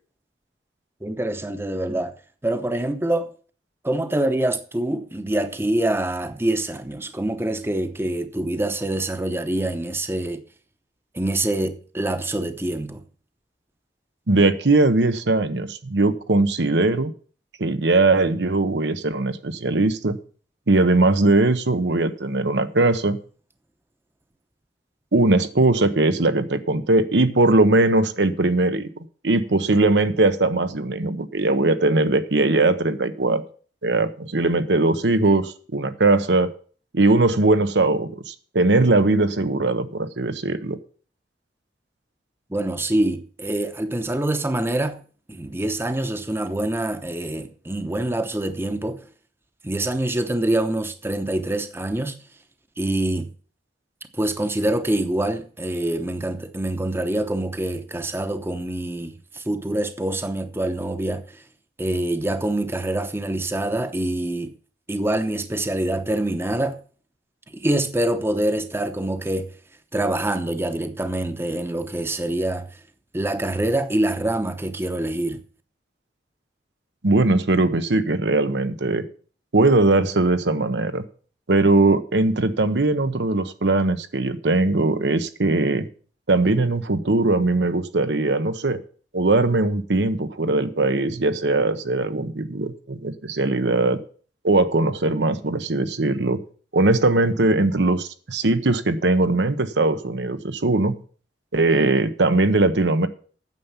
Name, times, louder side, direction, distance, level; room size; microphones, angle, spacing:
voice 1, 1.0-2.1 2.4-3.3 3.8-10.4 11.1-13.0 42.5-45.0 45.3-49.0 49.6-52.2 52.8-53.3 54.1-61.4 61.8-64.5 64.9-66.8 67.5-69.5 69.9-72.7 73.1-75.4, right 1 dB, 15° right, 0.9 m, -25 dB
voice 2, 14.3-17.1 17.6-20.2 20.7-23.2 25.1-28.9 29.2-33.4 33.8-36.5 36.9-40.8 77.0-79.0 79.5-81.0 81.5-85.9 86.3-88.8 89.1-94.0 94.4-96.4 96.7-100.9 101.5-103.1, right 2 dB, 80° right, 1.0 m, -20 dB
9.4 x 7.0 x 7.2 m
head